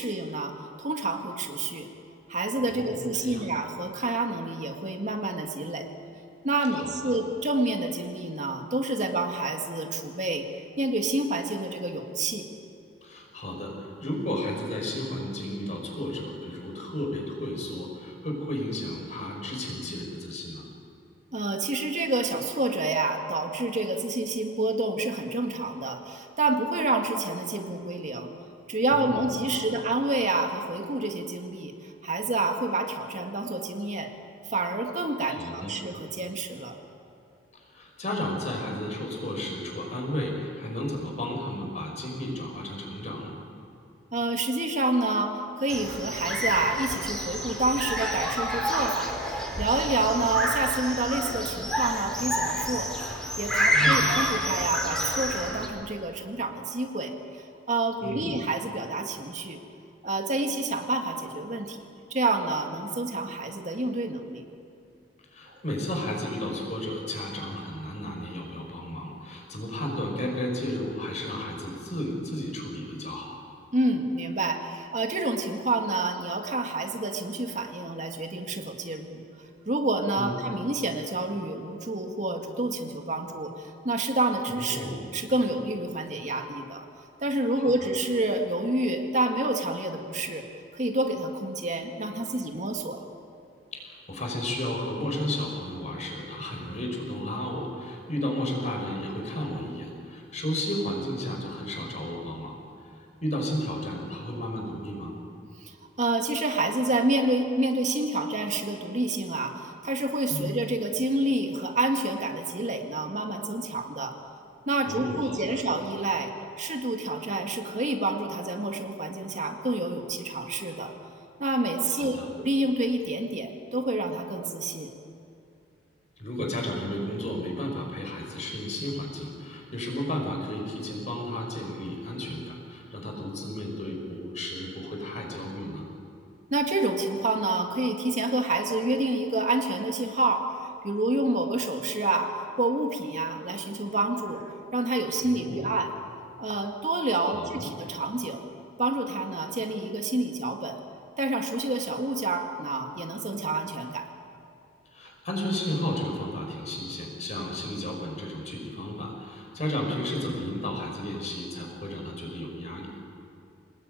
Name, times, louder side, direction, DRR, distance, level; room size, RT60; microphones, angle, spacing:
voice 1, 0.0-1.9 2.3-5.9 6.4-10.5 10.8-12.5 21.3-28.3 28.7-34.1 34.5-36.8 44.1-52.9 53.4-59.6 60.0-61.8 62.1-64.5 65.5-65.6 73.7-79.3 79.7-84.8 85.1-86.8 87.2-90.5 90.7-93.0 105.6-114.2 114.7-116.3 116.6-120.9 121.4-124.9 136.5-142.3 142.6-145.9 146.4-148.4 148.8-150.8 151.2-154.1, right 2 dB, 45° right, 4 dB, 2.0 m, -28 dB
voice 2, 6.7-7.2 13.0-20.7 28.9-29.8 35.2-35.7 37.5-43.4 53.7-54.6 58.0-58.4 65.3-73.4 80.2-80.4 84.6-85.0 87.6-87.7 93.7-102.6 103.2-105.1 110.3-110.5 114.9-115.6 121.9-122.3 126.2-135.9 145.2-145.8 147.2-147.7 154.9-162.9, left 1 dB, 40° left, 1 dB, 5.6 m, -33 dB
sound 1, 45.7-55.7, equal, 5° left, 3.7 m, -28 dB
26.0 x 20.0 x 9.2 m, 2.5 s
head